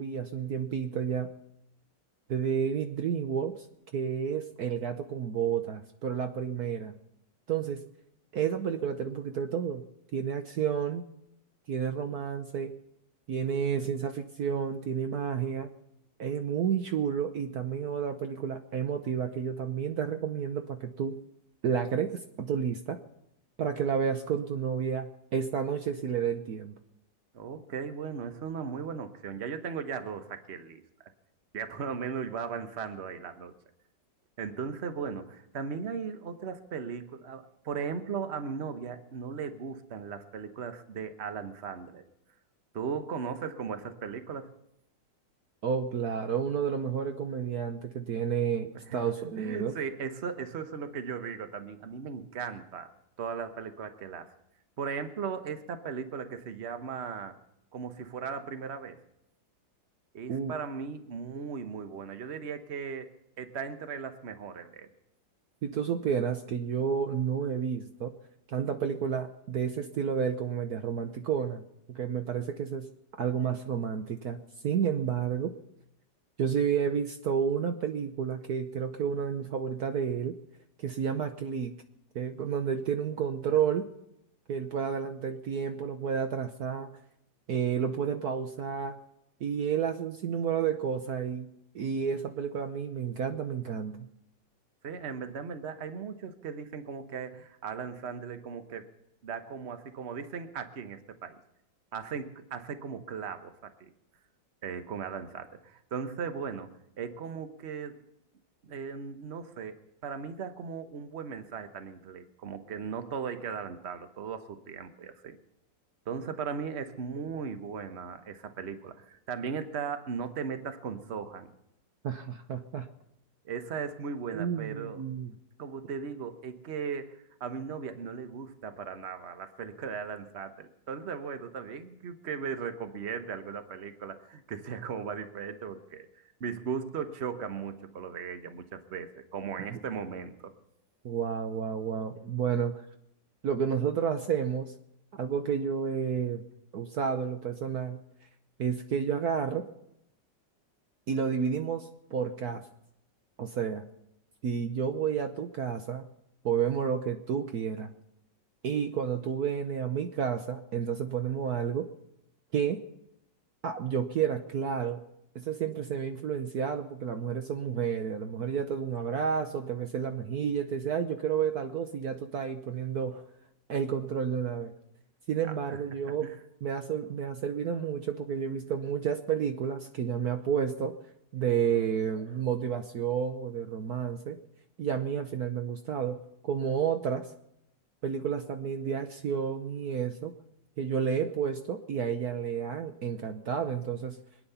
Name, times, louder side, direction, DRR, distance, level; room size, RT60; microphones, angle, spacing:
voice 1, 0.0-1.3 2.3-3.7 3.9-7.0 7.5-7.8 8.3-9.8 10.1-11.1 11.7-12.8 13.3-15.7 16.2-21.2 21.6-23.0 23.6-26.8 45.6-49.7 60.3-60.5 65.6-68.2 68.5-71.6 71.9-72.9 73.2-75.5 76.4-80.4 80.8-81.8 82.1-83.9 84.5-86.9 87.5-88.9 89.4-94.1 122.0-122.9 124.3-125.3 139.7-139.8 141.0-142.8 143.4-144.7 145.1-146.5 146.7-148.0 148.6-149.7 151.1-152.6 153.4-153.9 154.4-156.1 156.4-157.9 158.6-161.9 162.5-162.8 163.6-165.0 165.3-173.2 173.7-174.7 175.3-176.3 176.6-180.9 181.3-184.4 184.8-186.2 186.4-187.3 188.0-190.3 190.8-194.2, right 7 dB, 60° right, 6 dB, 1.3 m, -31 dB
voice 2, 27.3-30.8 31.5-33.5 34.4-42.0 42.7-44.5 48.9-49.1 49.4-52.9 53.2-54.3 54.8-57.4 57.7-59.0 60.1-63.1 63.4-64.9 94.8-98.9 99.2-101.4 101.9-103.9 104.6-108.0 108.6-115.4 116.1-121.5 123.4-125.0 125.6-136.1 136.4-140.5 175.5-175.8 176.2-176.4, right 6 dB, 40° right, 8 dB, 1.2 m, -37 dB
25.0 x 10.0 x 5.7 m, 0.81 s
omnidirectional pair, 2.0 m